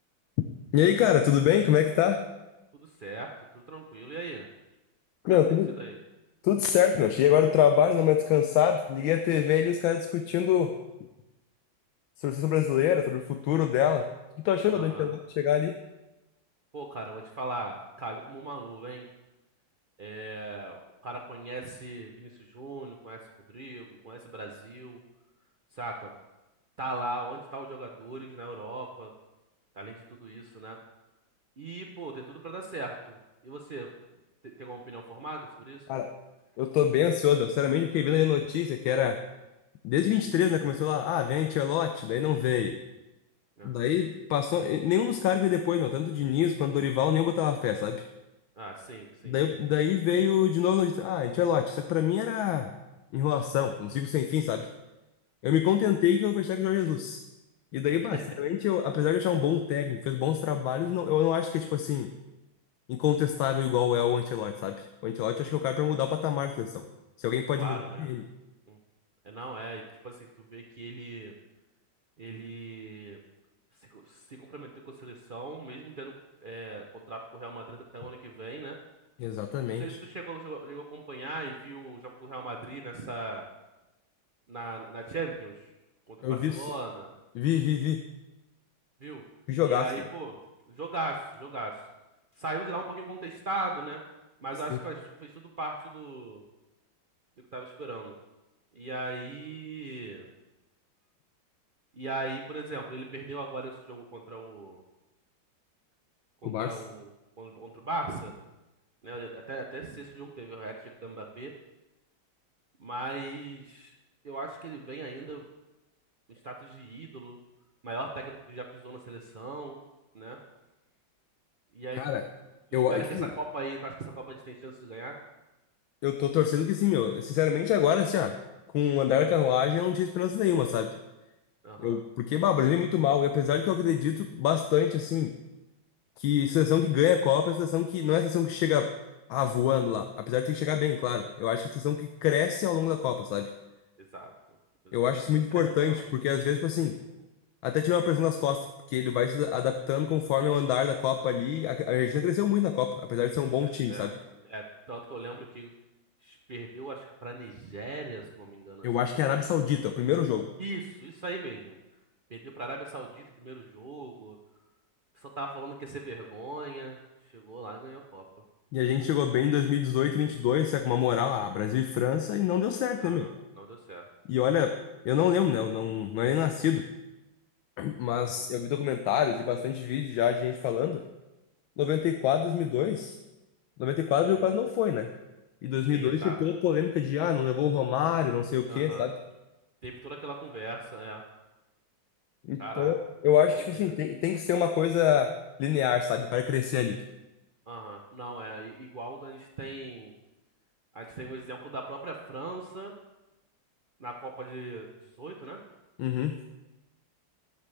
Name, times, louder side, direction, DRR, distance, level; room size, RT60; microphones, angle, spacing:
voice 1, 0.7-2.2 5.2-5.7 6.4-10.7 12.2-14.1 14.4-15.8 35.9-36.1 36.6-39.2 39.8-42.8 43.6-48.0 49.2-52.7 53.1-54.7 55.4-57.2 57.7-62.1 62.9-66.8 67.2-68.2 79.2-80.0 86.2-86.7 87.3-88.0 89.5-89.9 94.7-94.8 106.4-106.8 122.0-122.2 122.7-123.3 126.0-128.4 128.7-130.9 131.8-135.4 136.2-138.9 139.3-143.5 144.9-147.0 147.6-154.1 158.8-160.5 168.7-173.3 174.3-174.8 175.0-176.9 177.8-181.0 181.8-183.1 183.8-185.1 185.6-189.1 192.5-193.0 193.2-195.3 195.6-197.0 206.0-206.4, left 10 dB, 85° left, 7 dB, 1.4 m, -26 dB
voice 2, 2.8-4.5 5.5-6.0 14.7-15.1 16.7-19.1 20.0-23.2 23.5-25.0 25.7-26.1 26.8-29.1 29.8-30.8 31.6-33.2 33.4-33.9 34.4-35.9 43.6-43.9 48.6-49.4 58.1-58.2 65.4-65.6 67.6-68.1 68.7-68.8 69.2-71.3 72.2-73.2 73.9-76.1 76.4-78.8 79.7-83.4 84.5-85.7 86.1-87.1 89.0-89.2 89.6-90.4 90.7-91.8 92.4-94.0 94.4-96.4 97.5-98.1 98.7-100.2 101.9-104.8 106.4-107.1 107.4-108.3 109.0-111.5 112.8-113.9 114.2-115.5 116.3-117.4 117.8-119.8 120.1-120.4 121.7-122.2 122.7-125.2 131.6-132.0 144.0-144.3 144.8-144.9 145.3-145.4 145.8-146.0 153.6-154.1 154.4-155.7 156.2-158.9 159.1-159.3 160.6-161.8 162.3-164.4 165.1-167.0 167.2-168.2 173.0-174.0 174.5-174.7 178.2-178.5 184.3-184.5 185.9-186.4 188.7-189.1 189.8-191.2 192.6-192.9 193.5-193.9 197.7-200.1 200.9-202.9 204.0-204.9 205.2-205.6, right 2 dB, 80° right, 1 dB, 0.4 m, -39 dB
13.0 x 11.0 x 3.3 m, 1.0 s
omnidirectional pair, 2.1 m